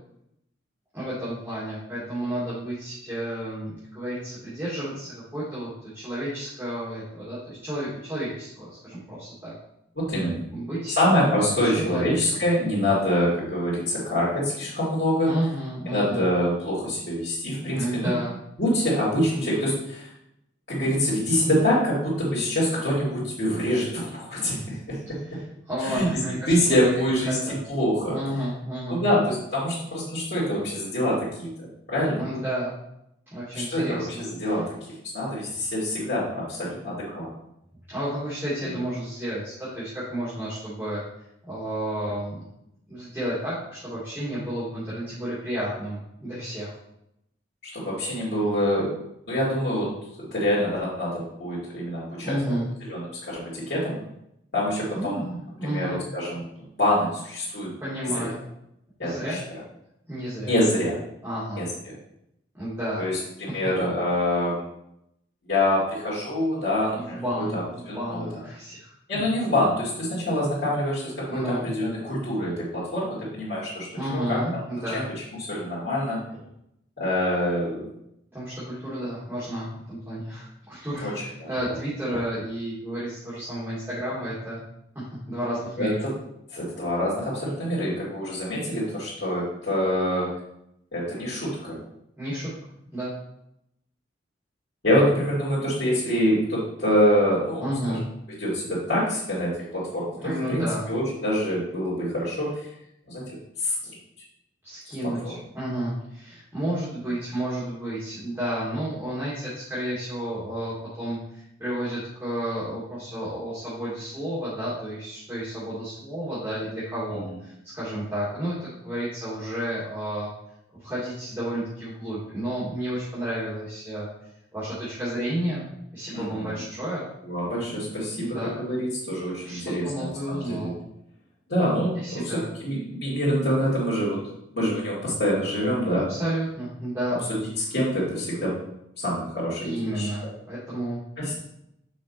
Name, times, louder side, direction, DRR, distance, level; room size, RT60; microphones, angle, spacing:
voice 1, 0.9-9.5 10.5-11.0 11.6-12.4 15.2-16.3 17.7-18.3 25.7-26.9 27.3-27.5 28.0-29.0 32.1-32.7 33.3-34.2 37.9-41.0 41.4-42.4 42.9-46.7 52.2-52.7 54.9-55.3 55.6-56.0 57.8-58.4 59.0-59.4 60.1-60.5 61.2-61.6 62.6-63.0 66.9-68.9 71.3-71.6 73.9-75.0 78.3-84.6 85.3-86.0 92.2-92.5 92.9-93.1 97.6-98.0 100.2-100.8 104.6-120.3 120.7-124.1 124.5-125.6 125.9-127.0 128.2-128.6 129.4-130.7 132.0-132.4 135.9-137.2 139.6-141.0, right 1 dB, 10° right, -12 dB, 2.7 m, -31 dB
voice 2, 10.0-10.4 11.0-15.3 15.9-18.1 18.6-20.1 20.7-25.2 25.8-26.1 26.5-27.4 27.7-28.2 28.9-31.5 31.9-32.2 33.5-37.3 38.6-38.8 47.7-48.9 49.3-52.4 52.9-54.0 54.5-56.5 56.8-57.7 58.0-58.3 59.0-59.4 60.5-61.0 61.6-61.7 63.0-64.6 65.5-68.2 69.1-74.4 74.9-75.0 75.5-76.2 77.0-77.9 81.0-81.5 85.8-86.1 86.5-90.3 90.9-91.8 94.8-98.0 98.4-102.6 103.1-103.2 103.6-103.7 105.0-105.3 117.1-117.2 126.1-126.5 127.2-130.7 131.5-134.2 134.6-136.1 137.3-137.4 137.7-138.5 139.0-140.1 141.2-141.3, equal, 55° left, -9 dB, 2.4 m, -25 dB
6.4 x 5.6 x 4.2 m, 0.78 s
head